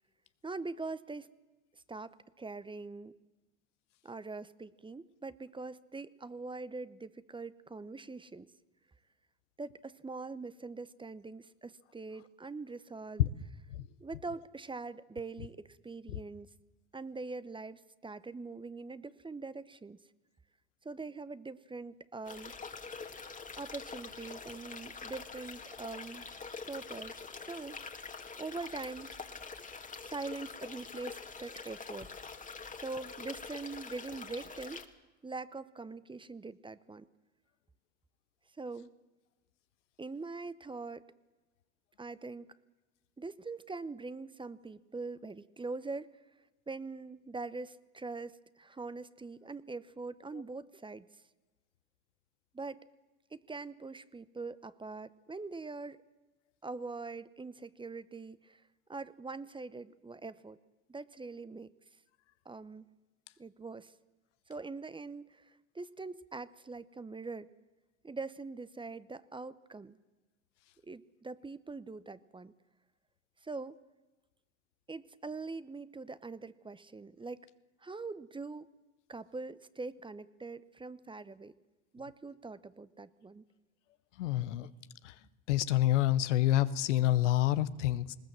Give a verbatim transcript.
Not because they s- stopped caring or uh, speaking, but because they avoided difficult conversations. That a small misunderstandings uh, stayed unresolved without shared daily experience, and their lives started moving in a different directions. So they have a different um, opportunities and different um, purpose. So over time, silence replaced that effort. So distance didn't break them, lack of communication did that one. So in my thought, I think distance can bring some people very closer when there is trust, honesty, and effort on both sides. But it can push people apart when they are avoid insecurity or one-sided effort. That's really makes um, it worse. So in the end, distance acts like a mirror. It doesn't decide the outcome. It, the people do that one. So it's a lead me to the another question, like how do couples stay connected from far away? What you thought about that one? Based on your answer, you have seen a lot of things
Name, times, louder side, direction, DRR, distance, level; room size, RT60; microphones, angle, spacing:
voice 1, 0.4-1.3 1.9-3.1 4.0-8.5 9.6-13.3 14.0-16.5 16.9-20.0 20.8-22.5 23.6-26.2 26.7-27.2 27.4-27.8 28.4-29.1 30.0-32.1 32.8-34.8 35.2-37.1 38.6-38.9 40.0-41.0 42.0-42.5 43.2-46.2 46.7-51.1 52.5-52.8 53.3-56.0 56.6-58.6 58.9-60.6 60.9-61.7 62.4-62.9 63.4-63.9 64.5-67.5 68.0-70.0 70.8-72.5 73.4-73.8 74.9-77.5 77.8-78.7 79.1-81.5 81.9-83.4, right 3 dB, 15° right, 16 dB, 0.8 m, -43 dB
sound 1, 22.3-34.9, left 4 dB, 20° left, 1.8 m, -45 dB
voice 2, 84.2-84.7 85.5-88.2, left 14 dB, 85° left, 14 dB, 0.9 m, -27 dB
20.0 x 19.5 x 7.5 m, 1.1 s
hypercardioid pair, 75°, 35 cm